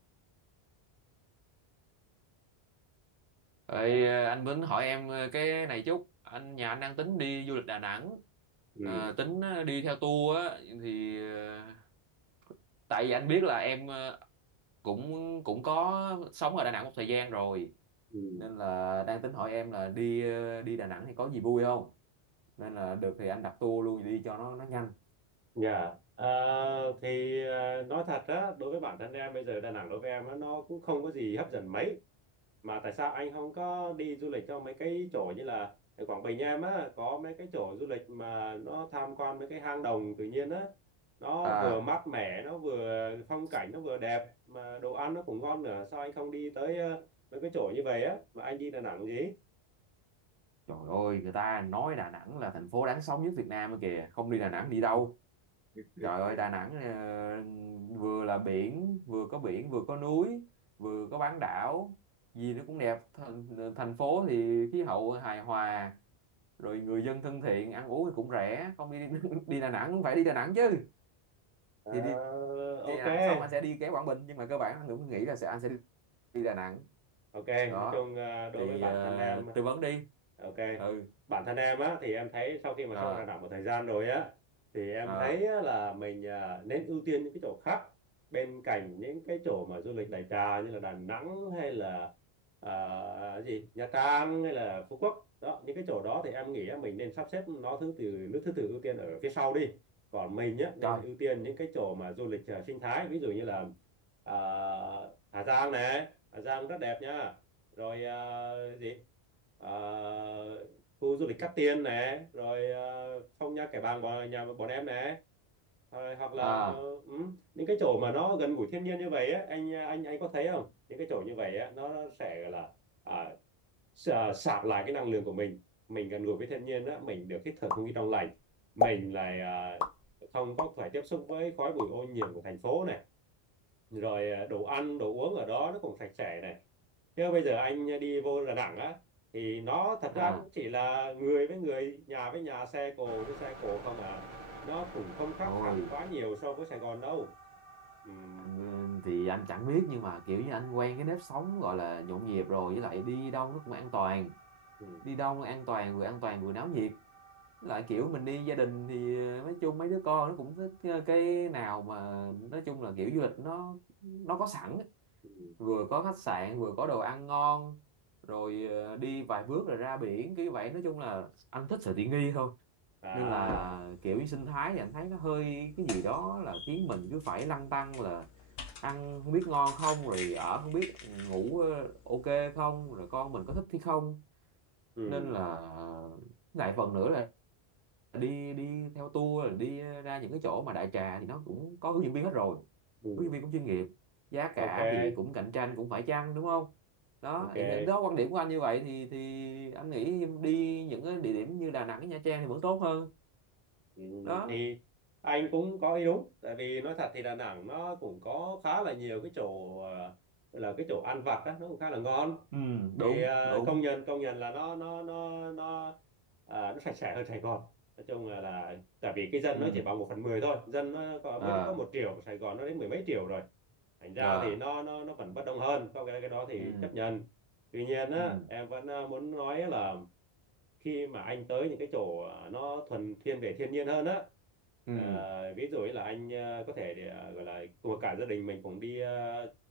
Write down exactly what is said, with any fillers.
Ê, anh Bính hỏi em cái này chút, anh nhà anh đang tính đi du lịch Đà Nẵng. Ừ. Ờ, tính đi theo tour á thì ờ, tại vì anh biết là em ờ, cũng cũng có sống ở Đà Nẵng một thời gian rồi, Ừ. nên là đang tính hỏi em là đi ờ, đi Đà Nẵng thì có gì vui không, nên là được thì anh đặt tour luôn đi cho nó nó nhanh. Dạ. Ờ, thì ờ, nói thật á, đối với bản thân em bây giờ Đà Nẵng đối với em á, nó cũng không có gì hấp dẫn mấy. Mà tại sao anh không có đi du lịch cho mấy cái chỗ như là ở Quảng Bình em á, có mấy cái chỗ du lịch mà nó tham quan mấy cái hang động tự nhiên á, nó vừa À, mát mẻ, nó vừa phong cảnh nó vừa đẹp mà đồ ăn nó cũng ngon nữa. Sao anh không đi tới ờ, mấy cái chỗ như vậy á mà anh đi Đà Nẵng gì? trời ơi, người ta nói Đà Nẵng là thành phố đáng sống nhất Việt Nam kìa, không đi Đà Nẵng đi đâu. Trời ơi, Đà Nẵng ờ, vừa là biển, vừa có biển, vừa có núi, vừa có bán đảo, gì nó cũng đẹp. Thành, thành phố thì khí hậu hài hòa, rồi người dân thân thiện, ăn uống thì cũng rẻ. Không đi đi Đà Nẵng cũng phải đi Đà Nẵng chứ. Ờ, Thì đi, đi Đà ok. Nẵng xong anh sẽ đi ghé Quảng Bình, nhưng mà cơ bản anh cũng nghĩ là sẽ anh sẽ đi, đi Đà Nẵng. Ok, nói Đó chung ờ, đối với thì bản thân em. ờ, tư vấn đi. Ok, Ừ. bản thân em á thì em thấy sau khi mà sống ở Đà À, Nẵng một thời gian rồi á, thì em thấy à, á, là mình à, nên ưu tiên những cái chỗ khác bên cạnh những cái chỗ mà du lịch đại trà như là Đà Nẵng hay là à, gì Nha Trang hay là Phú Quốc đó. Những cái chỗ đó thì em nghĩ á, mình nên sắp xếp nó thứ tự nước thứ tự ưu tiên ở phía sau đi. Còn mình nhá nên Trời. ưu tiên những cái chỗ mà du lịch à, sinh thái, ví dụ như là à, Hà Giang này. Hà Giang rất đẹp nha. Rồi à, gì à, khu du lịch Cát Tiên này, rồi à, Phong Nha Kẻ Bàng bọn nhà bọn em này. Rồi, hoặc là À, ừ, những cái chỗ mà nó gần gũi thiên nhiên như vậy á, anh anh anh có thấy không, những cái chỗ như vậy á nó sẽ gọi là à, xả xả lại cái năng lượng của mình. Mình gần gũi với thiên nhiên á, mình được hít thở không khí trong lành, mình lại à, không có phải tiếp xúc với khói bụi ô nhiễm của thành phố này. Rồi à, đồ ăn đồ uống ở đó nó cũng sạch sẽ này. Chứ bây giờ anh đi vô Đà Nẵng á thì nó thật ra cũng à, chỉ là người với người, nhà với nhà, xe cộ với xe cộ không à. Nó cũng không khác hẳn thôi. quá nhiều so với Sài Gòn đâu. Ừ. Anh, thì anh chẳng biết, nhưng mà kiểu như anh quen cái nếp sống gọi là nhộn nhịp rồi, với lại đi đâu nó cũng an toàn. Ừ. Đi đâu nó an toàn, vừa an toàn vừa náo nhiệt. Với lại kiểu mình đi gia đình thì nói chung mấy đứa con nó cũng thích cái nào mà nói chung là kiểu du lịch nó nó có sẵn á. Ừ. Vừa có khách sạn, vừa có đồ ăn ngon, rồi ờ, đi vài bước rồi ra biển kiểu vậy. Nói chung là anh thích sự tiện nghi thôi, nên À. là kiểu như sinh thái thì anh thấy nó hơi cái gì đó là khiến mình cứ phải lăn tăn là ăn không biết ngon không, rồi ở không biết ngủ ờ, ok không, rồi con mình có thích hay không. Nên Ừ. là lại phần nữa là đi đi theo tour, là đi ra những cái chỗ mà đại trà thì nó cũng có hướng dẫn viên hết rồi, hướng dẫn Ừ. viên cũng chuyên nghiệp, giá Ok. cả thì cũng cạnh tranh cũng phải chăng, đúng không? Đó Ok. thì đó quan điểm của anh như vậy, thì thì anh nghĩ đi những cái địa điểm như Đà Nẵng, Nha Trang thì vẫn tốt hơn. Ừ. Đó. Thì anh cũng có ý đúng, tại vì nói thật thì Đà Nẵng nó cũng có khá là nhiều cái chỗ ờ, là cái chỗ ăn vặt á, nó cũng khá là ngon. Ừ, Thì đúng ờ, công đúng. nhận công nhận là nó nó nó nó à, nó sạch sẽ hơn Sài Gòn. Nói chung là, là tại vì cái dân nó chỉ Ừ. bằng một phần mười thôi, dân nó có, mới có À, một triệu, Sài Gòn nó đến mười mấy triệu rồi. Thành ra thì à, nó nó nó vẫn bất đông hơn, có cái cái đó thì chấp ừ, nhận. Tuy nhiên á ừ, em vẫn ờ, muốn nói là khi mà anh tới những cái chỗ ờ, nó thuần thiên về thiên nhiên hơn á, ừ, ờ, ví dụ như là anh ờ, có thể để, ờ, gọi là cùng cả gia đình mình cùng đi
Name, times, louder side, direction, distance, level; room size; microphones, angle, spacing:
voice 1, 3.7-8.2 8.9-11.8 12.9-14.2 14.8-17.7 18.4-21.9 22.6-24.9 41.4-41.8 50.7-55.1 56.0-60.5 60.8-62.0 62.3-66.0 66.6-70.9 71.9-72.2 72.9-75.8 76.3-76.8 77.7-78.0 78.6-80.0 80.8-81.1 82.9-83.2 85.0-85.3 100.8-101.0 116.4-116.8 140.1-140.4 145.4-145.9 148.4-154.3 155.0-157.0 157.6-164.9 165.6-167.8 168.3-172.5 173.1-178.3 178.8-184.2 185.1-186.3 186.5-187.3 188.1-192.6 193.2-193.9 194.3-196.7 197.2-203.1 204.2-204.7 212.5-213.8 219.6-219.8 221.4-221.8 224.2-224.5 226.6-226.9 228.2-228.5 234.9-235.3, right 7 dB, 75° right, 0.9 m, -34 dB
voice 2, 8.8-9.1 18.1-18.5 25.5-32.0 32.6-40.7 41.2-47.1 47.3-49.3 55.8-56.4 71.9-73.5 77.3-79.5 80.4-80.9 81.3-84.3 84.7-87.9 88.3-92.1 92.6-99.8 100.1-103.7 104.3-107.4 107.8-109.0 109.6-115.2 115.9-122.7 123.0-123.4 124.0-125.6 125.9-128.3 128.8-129.8 130.3-133.0 133.9-136.6 137.2-139.0 139.3-144.2 144.6-147.3 148.0-148.5 154.8-155.0 165.3-165.5 173.0-173.7 185.0-185.3 193.0-193.3 194.6-195.2 197.4-197.9 204.0-204.8 205.2-210.1 210.5-212.4 213.0-216.0 216.5-217.7 218.1-223.5 224.0-227.3 227.7-230.1 230.8-234.3 234.9-239.5, right 3 dB, 15° right, 0.6 m, -35 dB
sound 1, 127.7-128.4 128.8-129.1 129.8-130.8 131.3-132.4, left 4 dB, 45° left, 0.5 m, -34 dB
sound 2, 143.0-162.9, right 1 dB, 30° right, 1.3 m, -52 dB
sound 3, 173.2-183.6, left 5 dB, 85° left, 1.1 m, -48 dB
3.4 x 3.3 x 2.7 m
omnidirectional pair, 1.1 m